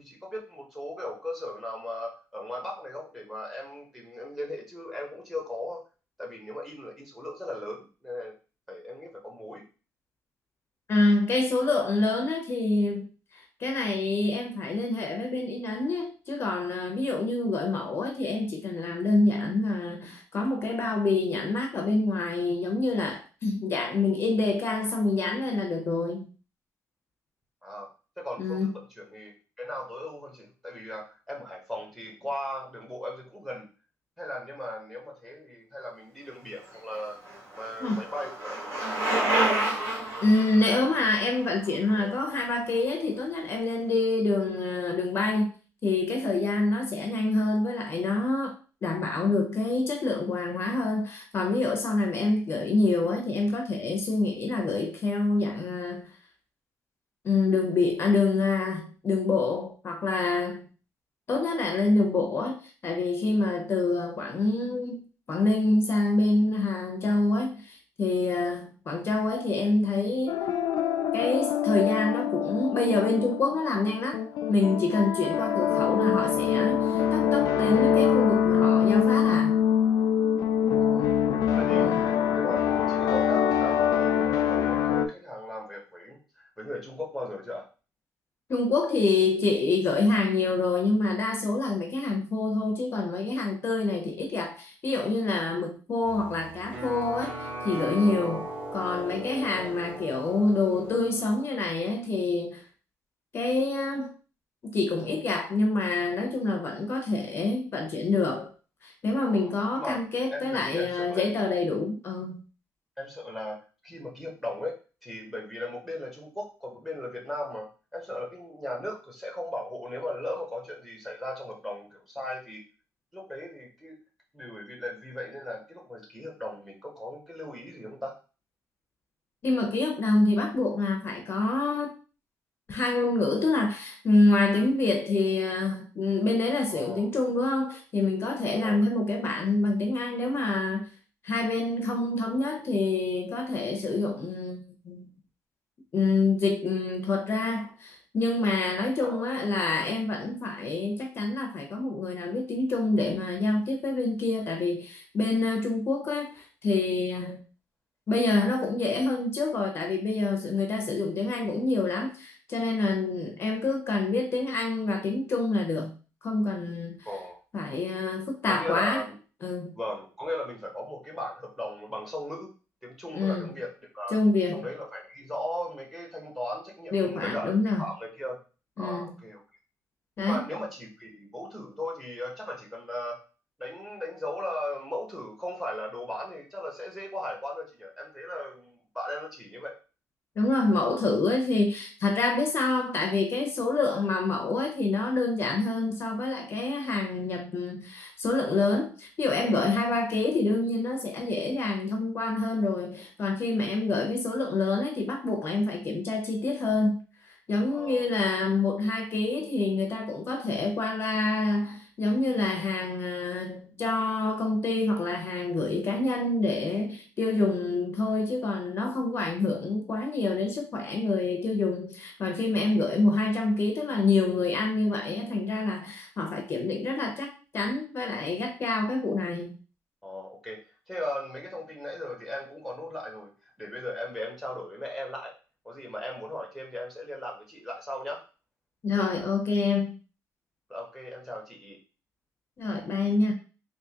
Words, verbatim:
Thì chị có biết một số kiểu cơ sở nào mà ở ngoài Bắc này không, để mà em tìm em liên hệ, chứ em cũng chưa có, tại vì nếu mà in là in số lượng rất là lớn nên là phải em nghĩ phải có mối. À, cái số lượng lớn ấy thì cái này em phải liên hệ với bên in ấn nhé, chứ còn à, ví dụ như gửi mẫu ấy, thì em chỉ cần làm đơn giản là có một cái bao bì nhãn mác ở bên ngoài, giống như là dạng mình in đề can xong mình dán lên là được rồi. À, thế còn phương thức Ừ. vận chuyển thì cái nào tối ưu hơn chị? Tại vì là em ở Hải Phòng thì qua đường bộ em thấy cũng gần, hay là nhưng mà nếu mà thế thì hay là mình đi đường biển hoặc là mà máy bay của Ừ, nếu mà em vận chuyển mà có hai ba ký ấy, thì tốt nhất em nên đi đường ờ, đường bay, thì cái thời gian nó sẽ nhanh hơn, với lại nó đảm bảo được cái chất lượng của hàng hóa hơn. Còn ví dụ sau này mà em gửi nhiều ấy, thì em có thể suy nghĩ là gửi theo dạng ờ, ừ, đường biển à, đường à, đường bộ, hoặc là tốt nhất là lên đường bộ ấy. Tại vì khi mà từ Quảng Quảng Ninh sang bên Hàng Châu ấy, thì à, Quảng Châu ấy thì em thấy cái thời gian nó cũng, bây giờ bên Trung Quốc nó làm nhanh lắm, mình chỉ cần chuyển qua cửa khẩu là họ sẽ tấp tốc đến cái khu vực mà họ giao phát à. Tại vì nhưng mà chị có cảm giác là khách hàng làm việc với với người Trung Quốc bao giờ chưa ạ? Trung Quốc thì chị gửi hàng nhiều rồi, nhưng mà đa số là mấy cái hàng khô thôi, chứ còn mấy cái hàng tươi này thì ít gặp. Ví dụ như là mực khô hoặc là cá khô ấy thì gửi nhiều. Còn mấy cái hàng mà kiểu đồ tươi sống như này ấy, thì cái á, chị cũng ít gặp, nhưng mà nói chung là vẫn có thể vận chuyển được nếu mà mình có Nhưng mà cam kết em với tại vì lại em sợ à, ấy, giấy tờ đầy đủ. Ờ. em sợ là khi mà ký hợp đồng ấy thì bởi vì là một bên là Trung Quốc còn một bên là Việt Nam, mà em sợ là cái nhà nước sẽ không bảo hộ, nếu mà lỡ mà có chuyện gì xảy ra trong hợp đồng kiểu sai thì lúc đấy thì cái vì bởi vì là vì vậy nên là cái lúc mà ký hợp đồng mình có có những cái lưu ý gì không ta? Khi mà ký hợp đồng thì bắt buộc là phải có hai ngôn ngữ, tức là ngoài tiếng Việt thì à, bên đấy là sử dụng tiếng Trung đúng không, thì mình có thể Đúng rồi. làm thêm một cái bản bằng tiếng Anh. Nếu mà hai bên không thống nhất thì có thể sử dụng ừm, dịch ừm, thuật ra. Nhưng mà nói chung á là em vẫn phải chắc chắn là phải có một người nào biết tiếng Trung để mà giao tiếp với bên kia, tại vì bên à, Trung Quốc á thì bây giờ nó cũng dễ hơn trước rồi, tại vì bây giờ sự- người ta sử dụng tiếng Anh cũng nhiều lắm, cho nên là em cứ cần biết tiếng Anh và tiếng Trung là được, không cần Ờ. phải à, phức Có tạp nghĩa là quá. Ừ. vâng, có nghĩa là mình phải có một cái bản hợp đồng bằng song ngữ, tiếng Trung với cả Ừ. tiếng Việt, để mà Trung Việt trong đấy là phải ghi rõ mấy cái thanh toán trách nhiệm điều với khoản, cả đúng vi rồi. phạm này kia. À, Ừ. ok ok. Nhưng Đấy. mà nếu mà chỉ vì mẫu thử thôi thì ờ, chắc là chỉ cần ờ, đánh đánh dấu là mẫu thử không phải là đồ bán thì chắc là sẽ dễ qua hải quan thôi chị nhỉ? Em thấy là bạn em nó chỉ như vậy. Đúng rồi, mẫu thử ấy thì thật ra biết sao không? Tại vì cái số lượng mà mẫu ấy thì nó đơn giản hơn so với lại cái hàng nhập số lượng lớn. Ví dụ em gửi hai ba ký thì đương nhiên nó sẽ dễ dàng thông quan hơn rồi. Còn khi mà em gửi cái số lượng lớn ấy thì bắt buộc là em phải kiểm tra chi tiết hơn. Giống như Ờ, là một hai ký thì người ta cũng có thể qua la, giống như là hàng à, cho công ty hoặc là hàng gửi cá nhân để tiêu dùng thôi, chứ còn nó không có ảnh hưởng quá nhiều đến sức khỏe người tiêu dùng. Còn khi mà em gửi một hai trăm ký, tức là nhiều người ăn như vậy á, thành ra là họ phải kiểm định rất là chắc chắn với lại gắt gao cái vụ này. ờ, ok. Thế ờ, mấy cái thông tin nãy giờ thì em cũng có nốt lại rồi. Để bây giờ em về em trao đổi với mẹ em lại. Có gì mà em muốn hỏi thêm thì em sẽ liên lạc với chị lại sau nhá. Rồi ok em. Dạ, ok, em chào chị. Rồi bye em nha.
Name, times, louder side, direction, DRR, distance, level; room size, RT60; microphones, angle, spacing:
voice 1, 0.0-5.8 6.2-8.3 8.7-9.6 27.6-27.9 28.2-33.7 34.2-37.2 37.5-39.2 80.7-81.2 81.5-82.0 82.3-87.6 99.5-99.8 109.3-110.0 110.3-111.3 113.0-114.8 115.0-122.6 123.1-123.9 124.3-128.2 136.7-137.1 138.5-138.8 149.0-149.2 167.0-167.4 168.5-169.1 169.7-172.5 172.8-174.1 174.5-178.4 178.8-179.4 180.2-183.2 183.6-189.7 207.7-208.1 230.0-230.6 230.9-233.3 233.6-235.3 235.6-238.2 240.7-241.8, left 1 dB, 5° right, -1 dB, 0.9 m, -37 dB
voice 2, 10.9-13.0 13.3-26.3 28.4-28.7 37.8-38.0 40.2-45.5 45.8-48.5 48.8-56.1 57.2-60.7 61.3-62.6 62.8-70.3 71.1-74.2 74.5-79.6 81.7-82.1 88.5-102.6 103.3-104.1 104.6-108.5 108.8-112.4 129.4-131.9 132.7-140.9 141.2-145.1 145.9-157.4 158.1-165.9 166.2-167.1 167.5-169.0 169.4-169.7 173.1-173.5 174.1-174.6 176.9-177.9 178.8-179.1 180.2-180.4 190.4-227.3 227.5-229.6 238.8-240.0 242.6-243.3, left 3 dB, 40° left, 3 dB, 0.7 m, -27 dB
Bicycle, 36.7-42.7, right 1 dB, 60° right, 1.8 m, -30 dB
sound 1, 70.3-85.1, left 9 dB, 90° left, 0.4 m, -24 dB
sound 2, 96.0-101.3, right 1 dB, 25° right, 1.1 m, -38 dB
3.6 x 2.7 x 2.8 m, 0.34 s
cardioid pair, 150°, 6 cm